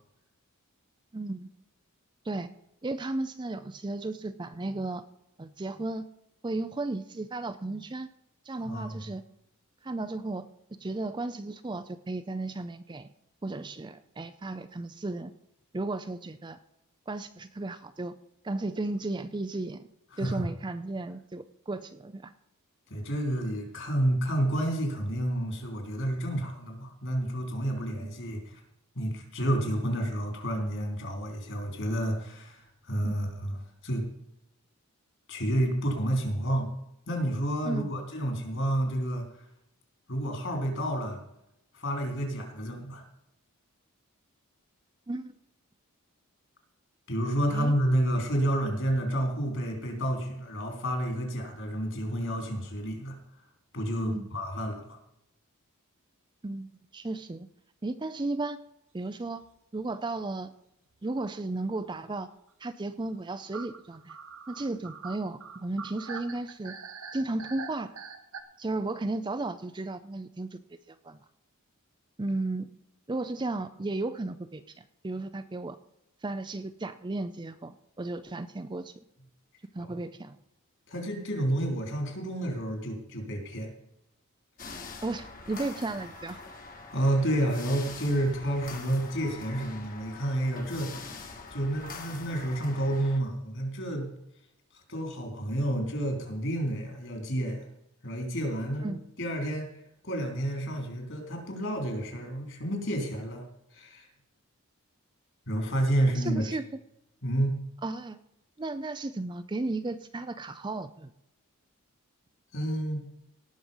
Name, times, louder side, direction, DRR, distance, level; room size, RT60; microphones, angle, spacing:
voice 1, 1.1-1.5 2.2-2.5 2.8-5.0 5.4-6.1 6.4-8.1 8.5-9.2 9.8-10.5 10.8-13.1 13.4-15.3 15.7-16.6 17.1-18.2 18.4-19.9 20.2-22.3 28.0-28.1 33.0-33.2 37.6-37.9 45.1-45.3 47.5-47.8 54.1-54.3 56.4-56.7 56.9-57.5 57.8-58.6 58.9-59.4 59.7-60.5 61.0-62.3 62.6-64.2 64.5-66.8 67.1-68.0 68.6-71.2 72.2-72.7 73.1-75.8 76.2-78.9 79.7-80.4 85.0-86.4 98.8-99.0 106.1-106.6 107.8-108.2 108.6-111.1, right 2 dB, 20° right, 11 dB, 0.4 m, -34 dB
voice 2, 8.6-9.0 20.1-20.5 22.9-28.6 28.9-33.6 33.8-34.0 35.3-36.7 37.1-39.2 40.1-41.2 41.7-43.0 47.1-53.2 53.7-55.0 79.8-80.0 80.9-83.7 86.9-90.9 91.5-94.1 94.9-97.6 98.0-99.7 100.0-104.1 105.5-106.4 107.2-107.6 112.5-113.0, right 1 dB, 55° left, 3 dB, 3.5 m, -30 dB
sound 1, 59.2-59.5 59.8-59.9 60.2-60.3 61.2-61.4 63.5-68.4, right 5 dB, 60° right, 1.0 m, -43 dB
sound 2, 84.6-93.2, left 4 dB, 40° left, 1.5 m, -44 dB
18.0 x 6.3 x 5.5 m, 0.81 s
head